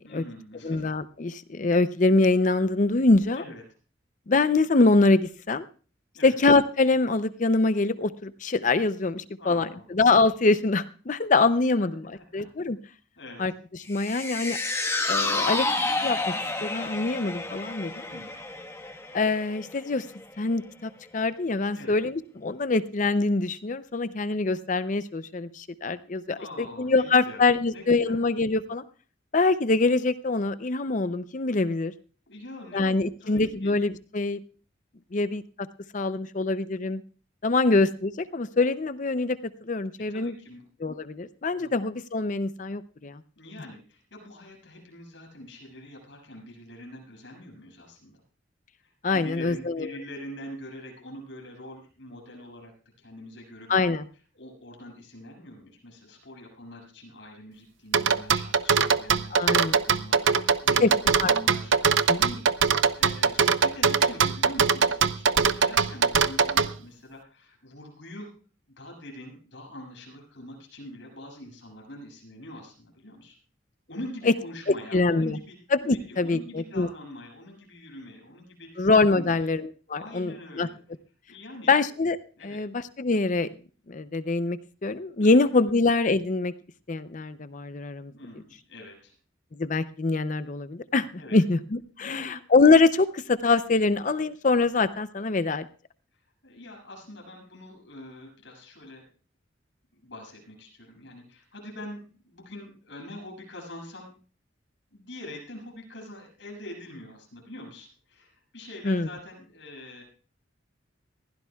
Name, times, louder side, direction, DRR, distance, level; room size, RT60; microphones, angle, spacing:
voice 1, 0.0-0.8 3.3-3.6 6.1-6.3 9.4-9.9 12.0-12.5 13.2-13.4 15.6-15.7 18.0-18.4 21.7-22.0 26.3-28.3 32.3-32.9 33.2-33.7 40.1-40.6 41.6-41.7 43.4-48.1 48.8-52.7 53.0-53.7 54.3-62.4 63.0-68.3 68.8-73.4 73.9-75.5 75.8-79.4 79.9-80.8 81.3-81.7 82.4-82.6 85.2-85.7 88.1-89.1 91.2-91.4 92.0-92.4 96.1-99.0 99.9-104.1 104.9-110.0, left 1 dB, 65° left, 0 dB, 7.5 m, -44 dB
voice 2, 0.6-3.4 4.3-5.7 6.2-12.8 13.4-13.5 13.9-14.6 15.1-16.3 16.6-18.0 19.1-20.1 20.4-28.8 29.3-31.9 32.7-34.4 35.1-35.4 35.9-37.0 37.4-39.4 39.7-40.3 40.8-43.2 49.0-49.9 53.7-54.0 59.3-59.8 60.8-60.9 61.2-61.3 62.1-62.2 74.9-75.4 75.7-76.9 78.8-80.7 81.7-82.2 82.4-83.5 83.9-86.5 86.9-88.1 89.5-95.7 108.8-109.1, left 3 dB, 40° left, 13 dB, 0.5 m, -24 dB
sound 1, 13.9-20.3 20.7-20.8, left 2 dB, 15° left, 1.3 m, -30 dB
sound 2, 57.9-66.7, right 6 dB, 75° right, 0.7 m, -21 dB
22.0 x 16.0 x 2.3 m, 0.39 s
head